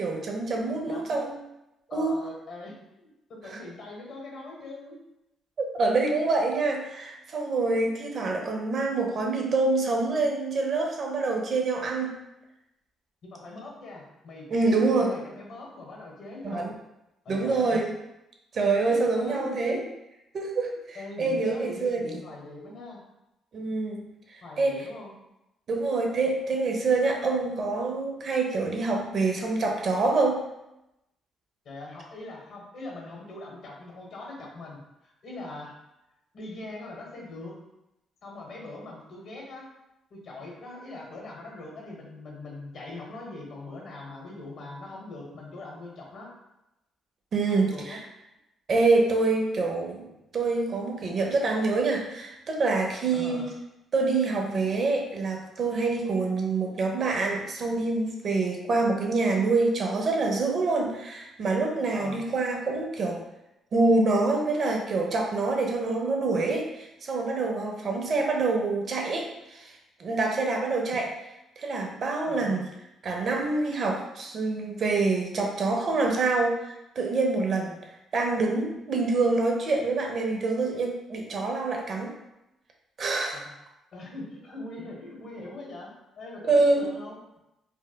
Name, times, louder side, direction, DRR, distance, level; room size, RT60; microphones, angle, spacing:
voice 1, 0.0-1.4 1.9-2.2 5.7-12.1 14.5-15.1 16.4-16.7 17.3-17.9 18.5-19.8 20.3-22.2 23.5-24.0 24.3-24.9 25.7-30.4 47.3-48.0 48.7-50.1 50.3-53.5 53.9-63.2 63.7-69.7 70.0-71.1 71.6-72.7 73.0-77.8 78.1-82.1 83.0-83.4 86.5-86.8, right 3 dB, 55° right, 1 dB, 0.7 m, -26 dB
voice 2, 0.9-1.3 1.9-5.0 13.2-16.7 17.2-17.8 18.9-19.8 20.9-23.0 24.4-25.1 31.6-35.7 36.3-37.6 38.2-39.7 40.1-46.3 47.5-48.0 53.1-53.4 61.9-62.2 70.9-71.0 72.2-72.6 83.4-83.5 83.9-87.2, left 2 dB, 65° left, -2 dB, 1.2 m, -41 dB
4.6 x 2.1 x 2.3 m, 0.90 s
cardioid pair, 90°, 0 cm